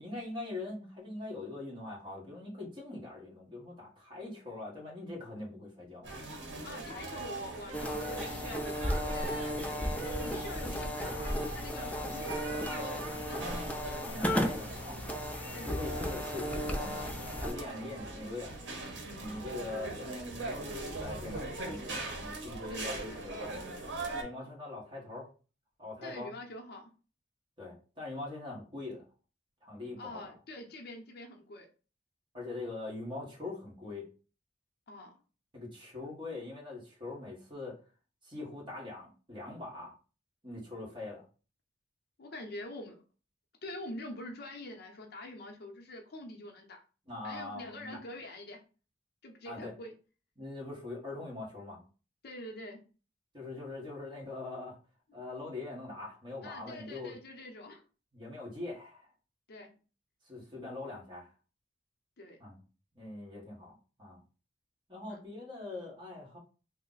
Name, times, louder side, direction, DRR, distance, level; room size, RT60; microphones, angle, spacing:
voice 1, 0.0-6.1 13.3-15.0 15.6-17.0 17.4-18.5 19.1-23.7 24.2-25.3 25.8-26.3 27.6-29.0 29.6-30.3 32.3-34.1 35.5-37.8 38.2-39.9 40.4-41.2 47.1-48.0 49.4-49.7 50.4-51.8 53.3-54.8 55.1-57.2 58.1-59.1 60.2-61.3 62.4-62.6 62.9-64.2 64.9-66.4, left 2 dB, 25° right, -4 dB, 1.3 m, -42 dB
sound 1, 6.0-24.2, right 2 dB, 70° right, 0.9 m, -41 dB
voice 2, 6.6-9.6 10.0-12.9 13.3-13.4 15.5-15.9 22.7-23.2 26.0-26.9 30.0-31.7 34.9-35.1 42.2-43.0 43.6-46.8 47.2-48.6 49.2-49.9 52.2-52.8 56.4-57.8 59.5-59.7 62.2-62.4 65.1-65.2, left 1 dB, 60° left, 2 dB, 0.6 m, -45 dB
sound 2, 7.7-17.5, equal, 10° left, 0.4 m, -35 dB
3.1 x 2.0 x 3.8 m, 0.36 s
head